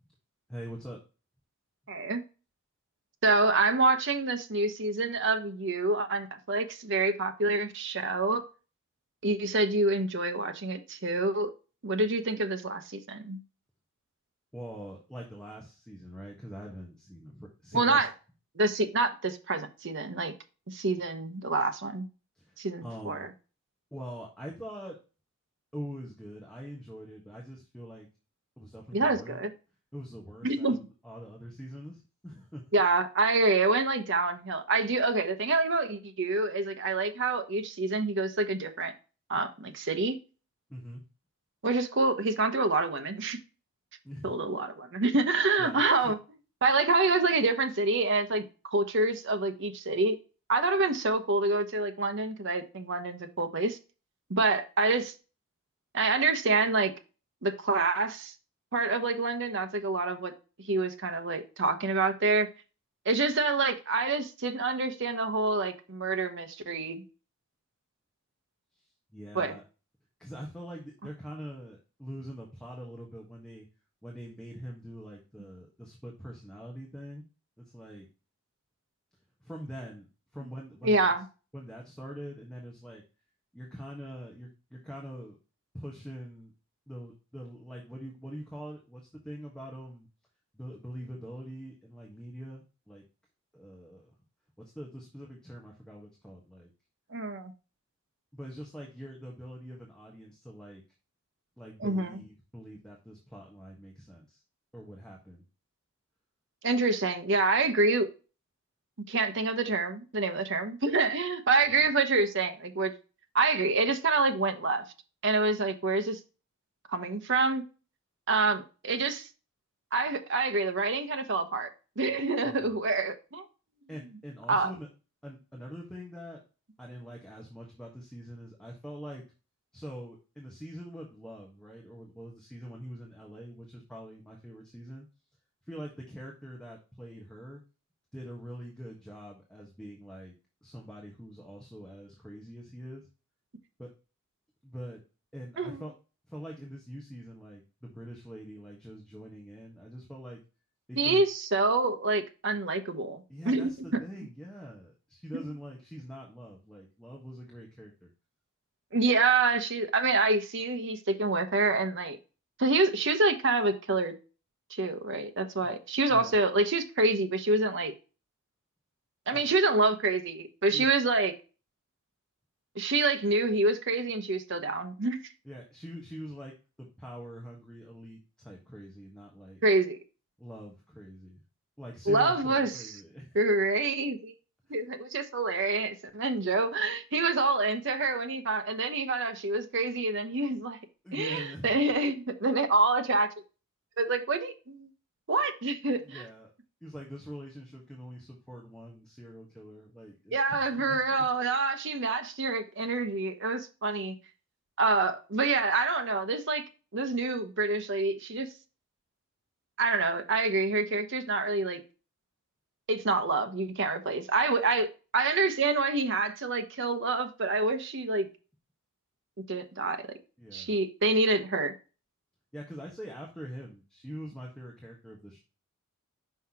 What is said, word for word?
Hey, what's up? Okay. So I'm watching this new season of You on Netflix, very popular show. You said you enjoy watching it too. What did you think of this last season? Well, like the last season, right? Because I haven't seen the fir- Well, seen not this. this se not this present season, like season the last one, season Um, four. well, I thought it was good. I enjoyed it, but I just feel like it was definitely You the thought it was worst. good. It was the worst out of all the other seasons. Yeah, I agree. It went like downhill. I do. Okay, the thing I like about You is like I like how each season he goes to like a different um like city, hmm which is cool. He's gone through a lot of women. Killed a lot of women. Yeah. Um, but I like how he goes like a different city and it's like cultures of like each city. I thought it'd been so cool to go to like London because I think London's a cool place. But I just I understand like the class part of like London. That's like a lot of what he was kind of like talking about there. It's just that like I just didn't understand the whole like murder mystery. Yeah, But because I felt like they're kind of losing the plot a little bit when they when they made him do like the the split personality thing. It's like from then, from when when that's yeah, when that started, and then it's like you're kind of you're you're kind of pushing the the like what do you what do you call it? What's the thing about um be- believability in like media? Like uh, what's the the specific term? I forgot what it's called. Like mm, but it's just like your the ability of an audience to like like hmm, believe believe that this plot line makes sense or would happen. interesting. Yeah, I agree. Can't think of the term, the name of the term, but I agree with what you're saying. Like, which I agree. It just kind of like went left, and it was like, where is this coming from? Um, it just, I I agree. The writing kind of fell apart. hmm Where, And and also um, an, an, another thing that I didn't like as much about the season is I felt like so in the season with Love, right, or what was the season when he was in L A, which is probably my favorite season. I feel like the character that played her did a really good job as being like somebody who's also as crazy as he is. But but and I felt felt like in this new season, like the British lady like just joining in. I just felt like they could have. she's so like unlikable. Yeah, that's the thing. Yeah, she doesn't like. She's not Love. Like Love was a great character. Yeah, she. I mean, I see he's sticking with her, and like, but he was. She was like kind of a killer too, right? That's why she was Yeah, also like she was crazy, but she wasn't like. I mean, she wasn't love crazy, but she yeah, was like she like knew he was crazy, and she was still down. yeah. She she was like the power hungry elite type crazy, not like Crazy. Love crazy, like serial Love killer was crazy. crazy. Which is hilarious. And then Joe, he was all into her when he found, and then he found out she was crazy, and then he was like, Yeah, then, then they all attracted. It was like, what? Do you, what? yeah. He was like, this relationship can only support one serial killer. Like, Yeah, for real. Ah, she matched your energy. It was funny. Uh, but yeah, I don't know. This like this new British lady, she just I don't know. I agree. Her character's not really like it's not love. You can't replace. I w- I I understand why he had to like kill love, but I wish she like didn't die. Like yeah, she they needed her. yeah. Because I say after him, she was my favorite character of the show.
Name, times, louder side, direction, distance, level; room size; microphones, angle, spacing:
voice 1, 0.5-1.0 14.5-18.0 22.4-23.3 23.9-25.0 25.7-28.1 28.6-29.4 29.9-32.7 40.7-41.0 44.0-44.3 45.6-46.1 68.7-68.9 69.1-69.6 70.2-73.7 74.0-77.3 77.6-78.1 79.4-80.1 80.3-81.1 81.5-83.0 83.5-85.4 85.7-86.5 86.9-90.1 90.5-93.0 93.5-94.1 94.6-96.7 98.3-100.8 101.6-104.4 104.7-105.4 111.6-111.8 122.4-122.7 123.9-124.9 125.2-126.4 126.8-129.3 129.7-135.1 135.7-137.6 138.1-140.3 140.6-143.1 143.8-143.9 144.6-145.0 145.3-145.9 146.3-150.4 150.9-151.2 153.3-158.1 165.6-165.7 166.1-166.4 169.4-169.5 170.7-170.9 175.4-179.6 180.4-181.4 181.8-183.4 184.7-184.8 191.0-191.8 196.0-196.5 196.8-201.3 220.4-220.7 222.5-225.4, equal, 5° left, 1.2 m, -44 dB
voice 2, 1.9-2.2 3.2-8.4 9.2-11.5 11.8-13.4 17.7-18.1 18.6-20.3 20.7-22.1 22.6-23.2 28.9-29.5 30.4-30.8 32.7-38.9 39.3-40.2 41.6-43.4 44.2-46.2 46.6-50.2 50.5-53.8 54.3-55.1 55.9-56.9 57.4-58.3 58.7-60.3 60.7-62.5 63.0-67.0 69.3-69.6 80.8-81.2 97.1-97.5 101.8-102.2 106.6-108.1 109.1-112.9 113.3-114.8 115.2-116.2 116.9-117.6 118.3-119.3 119.9-121.7 122.0-123.4 124.5-124.7 145.6-145.8 151.0-153.7 155.3-155.4 158.9-162.2 162.6-164.1 164.7-167.9 169.3-171.3 172.7-175.2 179.6-180.0 182.1-182.8 183.3-184.3 184.7-190.8 191.1-193.3 194.0-194.9 195.3-196.3 200.3-204.1 204.8-206.6 206.9-208.5 209.8-211.8 212.9-214.9 215.1-218.3 219.5-220.1 220.5-221.7, right 3 dB, 60° right, 1.0 m, -27 dB
5.8 x 5.7 x 2.9 m
head